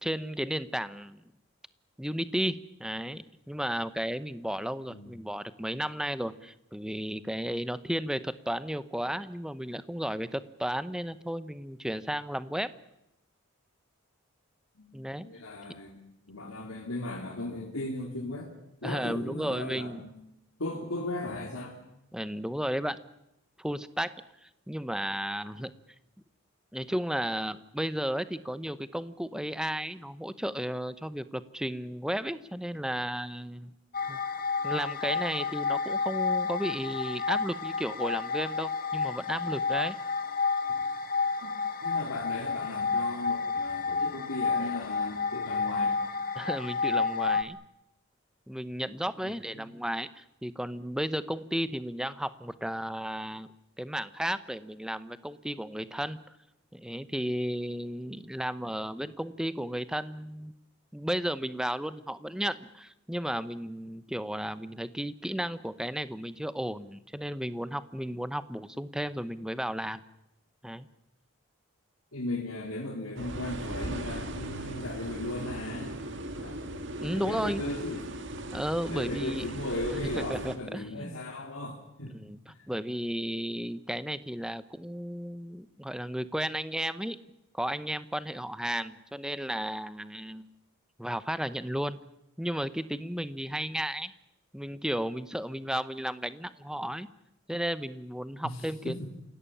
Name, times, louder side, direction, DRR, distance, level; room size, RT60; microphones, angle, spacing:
voice 1, 0.0-1.2 2.0-12.7 14.9-15.3 18.8-20.1 22.1-23.0 23.6-24.1 24.4-25.7 26.7-33.7 34.1-34.2 34.6-40.0 46.4-47.6 48.5-53.5 53.8-56.2 56.7-60.5 60.9-70.0 70.6-70.9 77.0-77.6 78.5-79.5 80.2-81.2 82.1-87.2 87.5-90.4 91.0-92.0 92.4-94.1 94.5-97.1 97.5-99.1, equal, 5° right, 14 dB, 0.8 m, -34 dB
voice 2, 14.7-16.0 16.3-18.5 18.8-20.1 20.6-21.8 41.4-41.6 41.8-46.0 49.2-49.7 72.1-76.0 76.4-76.7 77.1-78.1 78.9-82.1 82.5-82.7 98.4-99.1, left 2 dB, 90° left, 0 dB, 3.2 m, -37 dB
sound 1, 33.9-47.4, left 5 dB, 40° left, 1.9 m, -30 dB
sound 2, 73.2-80.6, right 1 dB, 60° right, 2.4 m, -38 dB
27.5 x 17.0 x 10.0 m, 0.88 s
head